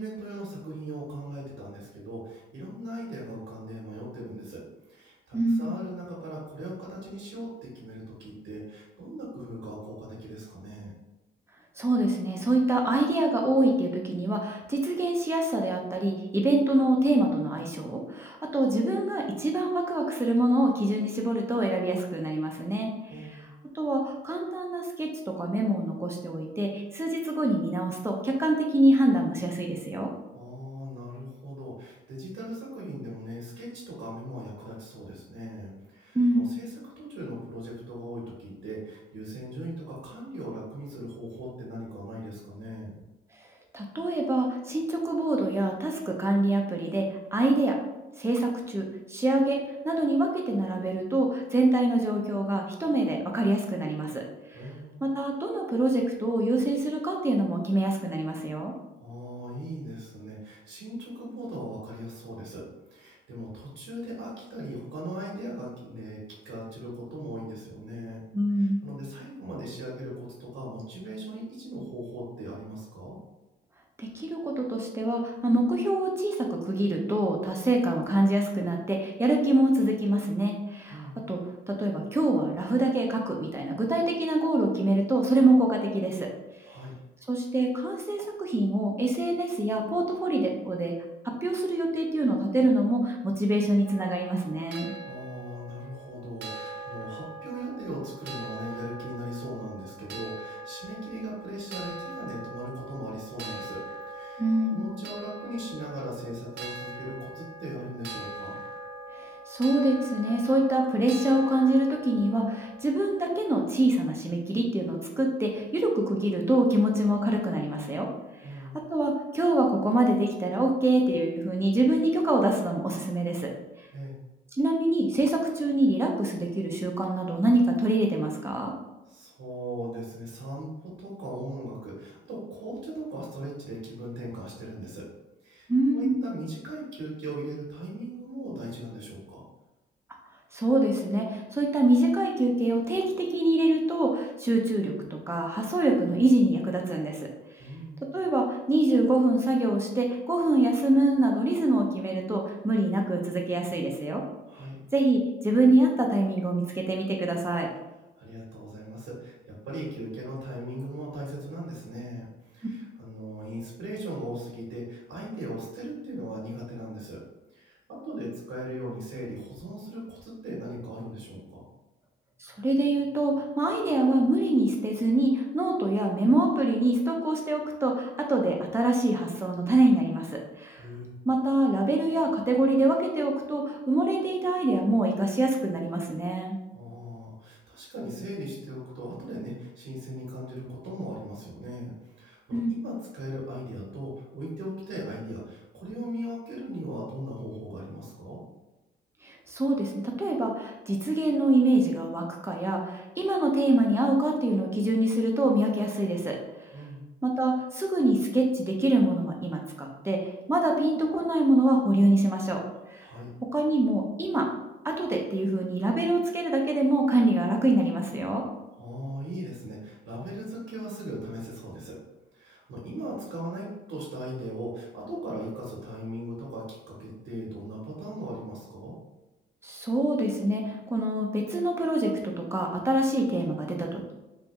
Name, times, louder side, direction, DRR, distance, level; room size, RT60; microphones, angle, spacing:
voice 1, 0.0-10.9 23.1-23.5 30.3-42.9 54.5-55.0 58.9-68.2 68.6-73.2 80.9-81.2 86.6-86.9 95.0-104.4 104.7-108.6 118.4-118.7 123.9-124.2 129.0-135.1 135.4-139.4 147.6-148.0 154.4-154.8 157.7-157.8 158.2-167.2 167.5-171.6 180.8-181.1 186.7-198.4 206.7-207.0 212.9-213.3 218.7-222.0 222.3-228.9, right 1 dB, 85° right, -5 dB, 1.1 m, -39 dB
voice 2, 5.3-5.8 11.8-22.9 23.7-30.1 36.1-36.5 43.7-47.7 48.2-54.2 55.0-58.7 68.3-68.8 74.0-81.0 81.3-81.4 81.7-86.3 87.3-90.9 91.4-94.9 104.4-104.8 109.5-118.1 118.9-123.5 124.6-128.7 135.7-136.2 140.5-147.3 148.1-154.2 154.9-157.7 172.4-180.3 180.6-180.8 181.3-186.6 192.5-192.7 199.2-206.4 207.2-210.2 210.5-212.6 212.9-213.1 213.5-214.5 214.8-218.4 229.6-234.1, right 1 dB, 15° right, 1 dB, 0.7 m, -25 dB
sound 1, 93.8-113.2, right 2 dB, 60° right, 0.6 m, -42 dB
3.4 x 2.6 x 3.0 m, 1.0 s
cardioid pair, 90°, 20 cm